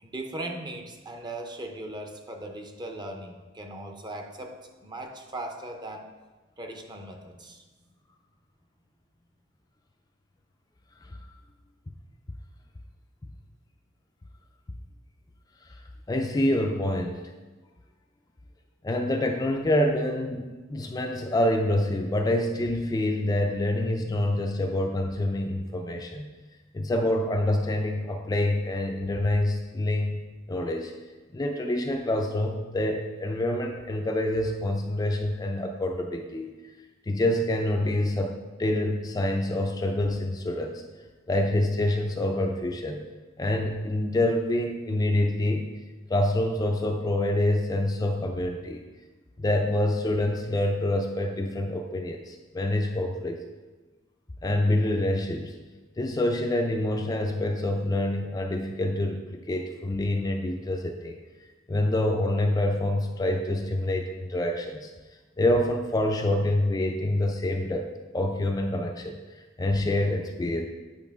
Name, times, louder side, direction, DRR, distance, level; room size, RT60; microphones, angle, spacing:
voice 1, 0.0-6.1 6.6-7.6, right 1 dB, 25° right, 4 dB, 0.7 m, -38 dB
voice 2, 16.1-17.2 18.8-26.3 26.7-30.2 30.5-30.9 31.3-36.5 37.1-40.8 41.3-43.0 43.4-45.7 46.1-48.8 49.4-53.4 54.4-55.5 56.0-64.9 65.4-67.9 68.1-70.7, left 1 dB, 20° left, 3 dB, 0.4 m, -26 dB
9.0 x 5.1 x 3.5 m, 1.3 s
head